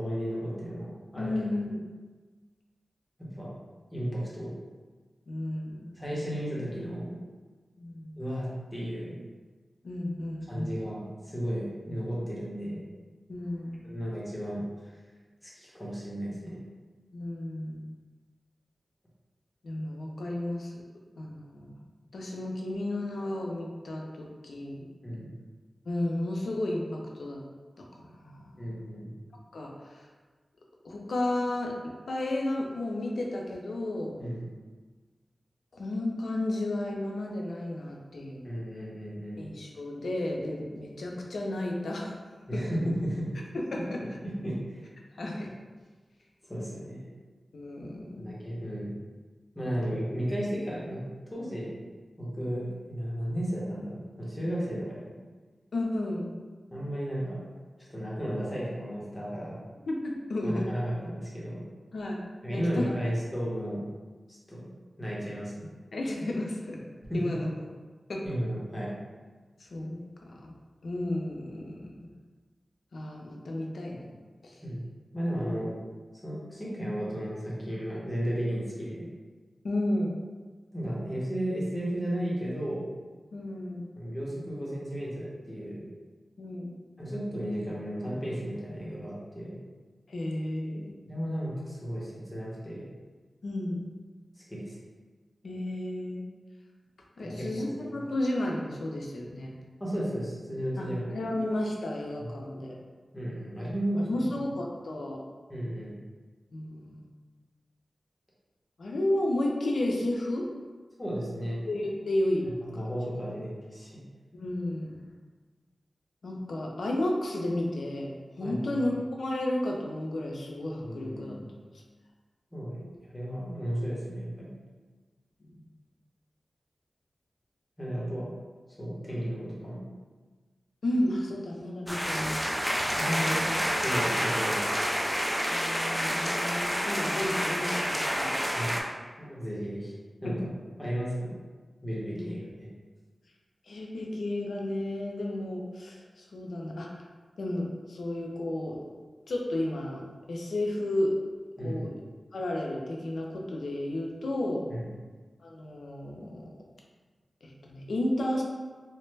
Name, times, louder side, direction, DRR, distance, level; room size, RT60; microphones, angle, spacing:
voice 1, 0.0-1.5 3.4-3.5 3.9-4.5 6.0-7.2 8.2-9.1 10.5-12.8 13.8-14.9 15.4-16.6 25.0-25.3 28.6-29.1 34.2-34.4 38.4-39.4 42.5-43.3 43.7-44.9 46.5-47.1 48.2-48.9 49.5-51.0 51.3-51.8 52.2-55.0 56.7-57.4 57.8-59.6 60.4-61.7 62.4-63.8 64.5-64.7 65.0-65.7 67.1-67.2 68.2-68.9 74.6-74.8 75.1-75.8 76.2-79.1 80.7-82.9 84.0-85.9 87.0-89.6 91.1-92.9 94.5-94.8 97.2-97.7 99.8-101.0 102.2-102.3 103.1-104.3 105.5-105.9 111.0-111.7 112.7-114.0 118.4-118.7 120.8-121.5 122.5-124.5 127.8-128.3 128.8-129.8 132.7-133.4 133.7-134.7 138.6-138.7 139.2-139.9 140.2-140.4 140.8-141.3 141.8-142.7 151.6-151.8 154.7-154.9, equal, 15° left, -6 dB, 0.9 m, -34 dB
voice 2, 1.2-1.8 5.3-6.0 7.8-8.2 9.8-10.8 13.3-13.8 17.1-17.9 19.6-20.8 21.2-21.7 22.1-24.8 25.8-27.4 27.8-28.6 29.5-30.1 30.8-31.8 32.1-34.1 35.7-38.5 39.4-42.1 42.5-42.6 43.5-44.2 45.2-45.5 47.5-48.4 49.6-50.0 54.7-54.8 55.7-56.4 59.9-60.7 61.9-62.2 62.5-63.0 65.9-66.8 67.1-67.5 68.1-68.3 69.6-70.5 70.8-71.9 72.9-74.2 74.4-74.6 75.3-75.6 79.6-80.2 83.3-83.9 86.4-86.7 90.1-90.9 93.4-93.9 95.4-96.2 97.2-99.6 100.8-102.8 104.0-105.2 106.5-107.0 108.8-110.5 111.7-112.5 114.3-115.0 116.2-121.4 125.4-125.7 130.8-132.6 135.4-138.4 140.2-140.3 142.1-142.3 143.6-146.9 147.4-148.9 149.3-150.0 150.3-151.2 151.6-151.9 152.3-154.7 155.4-156.5 157.4-158.4, left 1 dB, 85° left, -1 dB, 0.5 m, -32 dB
sound 1, 131.9-138.8, equal, ahead, 0.4 m, -29 dB
3.1 x 2.1 x 3.2 m, 1.4 s
wide cardioid pair, 80°, 0 cm